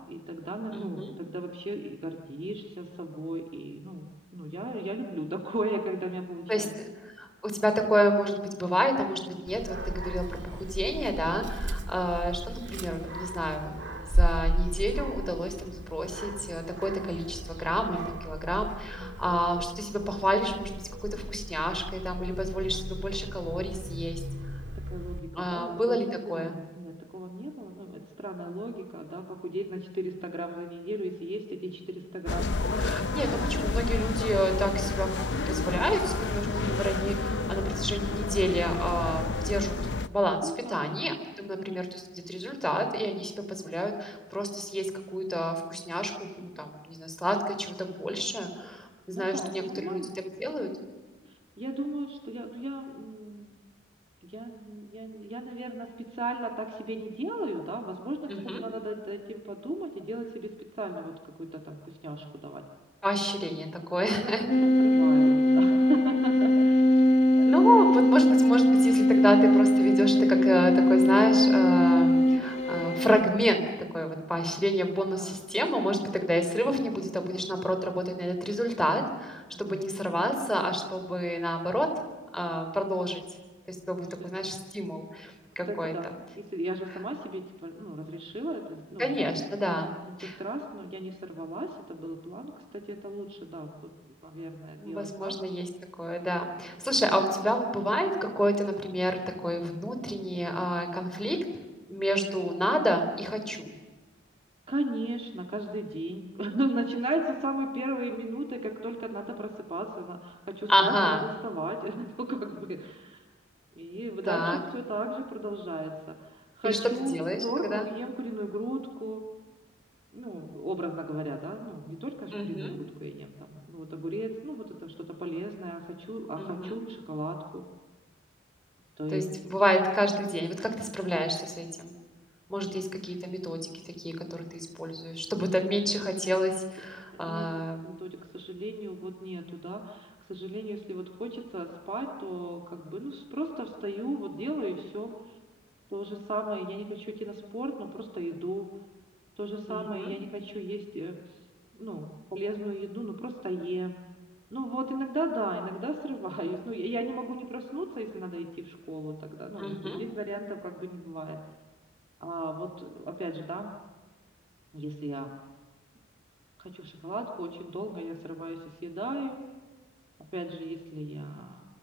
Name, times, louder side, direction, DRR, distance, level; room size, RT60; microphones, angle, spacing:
voice 1, 0.0-4.1 4.3-6.7 11.5-11.8 19.0-19.1 24.8-32.5 33.3-33.8 40.4-41.1 41.4-41.8 49.1-50.2 51.3-53.6 54.3-62.6 64.1-67.1 75.2-75.4 79.5-79.8 84.0-84.3 85.7-86.1 86.4-89.1 89.6-89.8 90.0-93.9 94.2-95.4 104.7-113.2 113.8-119.2 120.1-127.7 129.0-129.3 132.7-132.8 137.1-137.5 137.8-145.4 145.9-148.7 149.4-151.2 151.7-154.0 154.5-161.4 162.2-163.7 164.7-165.3 166.6-169.4 170.3-171.6, right 1 dB, 30° right, 3 dB, 2.0 m, -36 dB
voice 2, 0.7-1.1 6.5-6.9 7.2-20.7 21.1-24.2 25.3-26.6 32.8-39.8 40.1-50.7 58.3-58.7 63.0-64.4 67.5-73.6 73.9-81.9 82.3-83.2 83.7-84.0 84.2-85.9 89.0-90.4 94.8-95.7 96.0-101.4 101.9-103.7 110.7-111.2 114.3-114.6 116.6-116.8 117.1-117.5 117.7-117.9 122.3-122.8 126.4-126.8 129.1-131.9 132.5-133.7 134.0-137.8 149.7-150.1 159.6-160.0, equal, 5° left, 6 dB, 3.6 m, -29 dB
Dog, 9.5-25.2, right 1 dB, 70° right, 2.2 m, -33 dB
sound 1, 32.3-40.1, left 3 dB, 65° left, 0.7 m, -30 dB
sound 2, 64.5-73.2, left 1 dB, 35° left, 1.2 m, -21 dB
26.5 x 26.0 x 6.7 m, 1.3 s
head